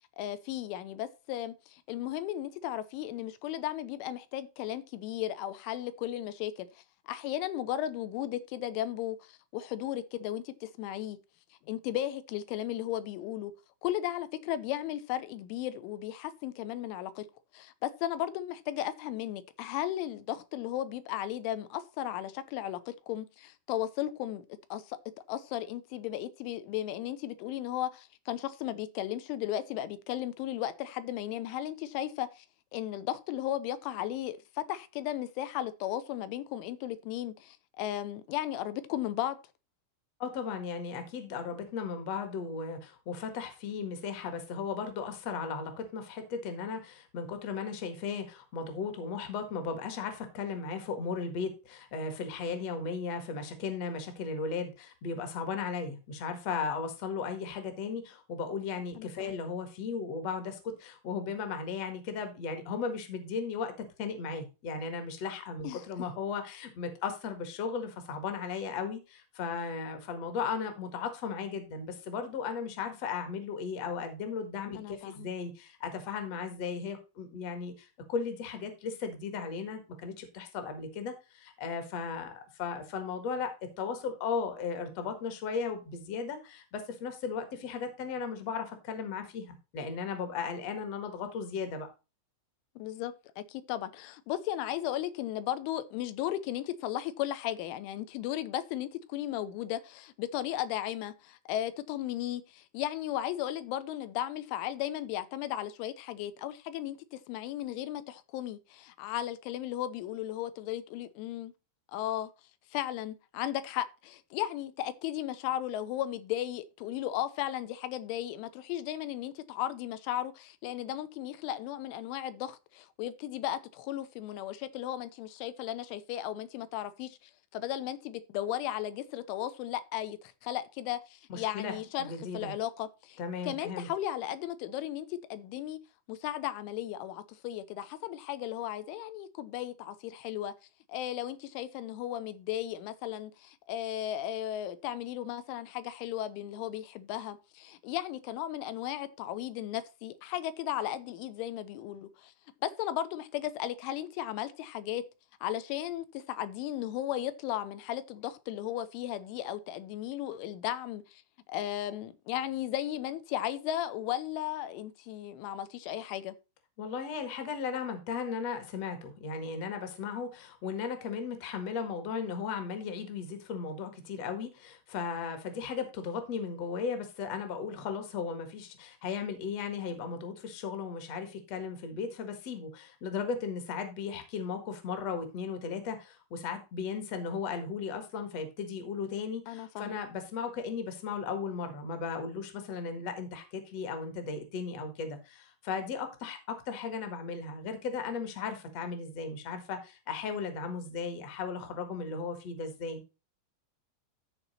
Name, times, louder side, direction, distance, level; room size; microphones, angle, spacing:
voice 1, 0.2-11.2 11.7-13.5 13.8-17.3 17.5-24.5 24.7-25.0 25.3-32.5 32.7-39.4 59.0-59.3 65.6-65.8 74.8-75.3 92.8-111.5 111.9-112.3 112.7-135.8 136.1-140.5 140.9-152.3 152.6-155.0 155.4-161.2 161.5-166.3 189.5-190.0, left 12 dB, 90° left, 3.3 m, -35 dB
voice 2, 40.2-63.7 64.0-83.5 83.8-91.9 131.3-132.5 133.2-133.9 166.8-203.0, left 5 dB, 50° left, 2.0 m, -36 dB
13.5 x 4.5 x 4.2 m
omnidirectional pair, 5.4 m